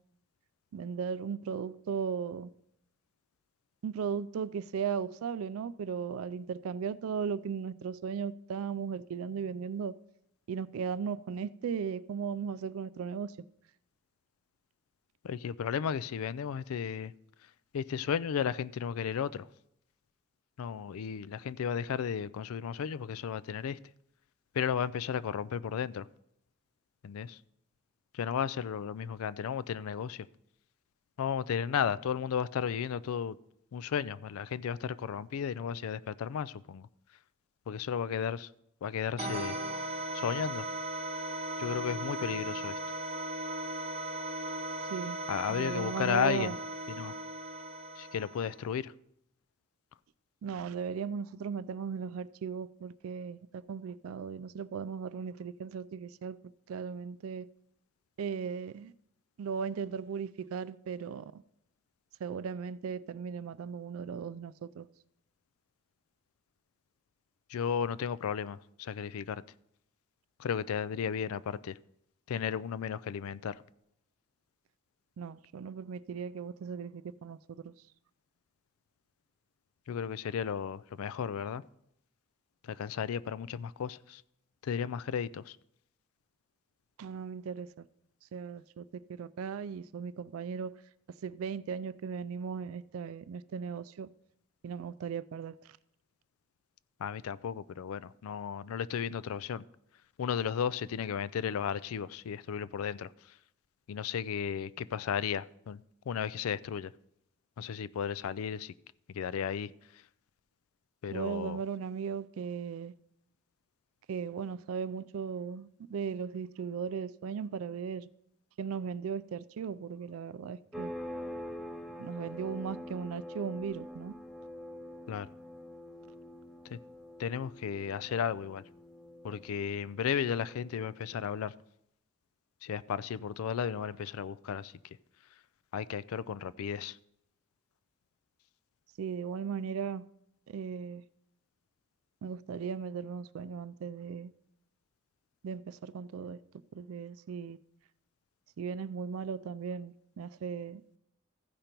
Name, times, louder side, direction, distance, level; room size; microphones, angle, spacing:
voice 1, 0.7-2.5 3.8-10.0 10.5-13.4 44.8-45.2 45.5-46.6 50.4-56.4 56.7-57.5 58.2-58.9 59.4-61.4 62.2-64.9 75.2-77.7 87.0-87.9 88.3-90.7 91.2-94.1 94.6-95.8 111.1-112.9 114.1-118.1 118.6-120.9 122.0-124.1 139.0-140.0 140.5-141.0 142.2-144.3 145.4-146.4 146.7-147.6 148.6-150.8, right 6 dB, 70° right, 0.3 m, -37 dB
voice 2, 15.2-17.1 17.7-19.5 20.6-23.8 24.5-26.1 27.0-27.4 28.1-30.3 31.2-33.4 33.7-36.9 37.7-38.5 38.8-39.6 40.1-40.7 41.6-42.8 45.3-46.5 46.9-47.1 48.0-48.9 67.5-69.4 70.4-71.8 72.3-73.6 79.9-81.6 82.6-84.2 84.6-85.6 97.0-99.6 100.2-103.1 103.9-105.8 106.1-106.9 107.6-108.7 109.1-109.7 111.0-111.6 125.1-125.3 126.7-126.8 127.2-128.6 129.2-131.5 132.6-134.7 135.7-137.0, left 7 dB, 75° left, 0.4 m, -34 dB
sound 1, 39.2-48.6, right 1 dB, 30° right, 0.8 m, -37 dB
sound 2, 120.7-131.1, equal, ahead, 0.6 m, -45 dB
15.0 x 5.2 x 4.4 m
head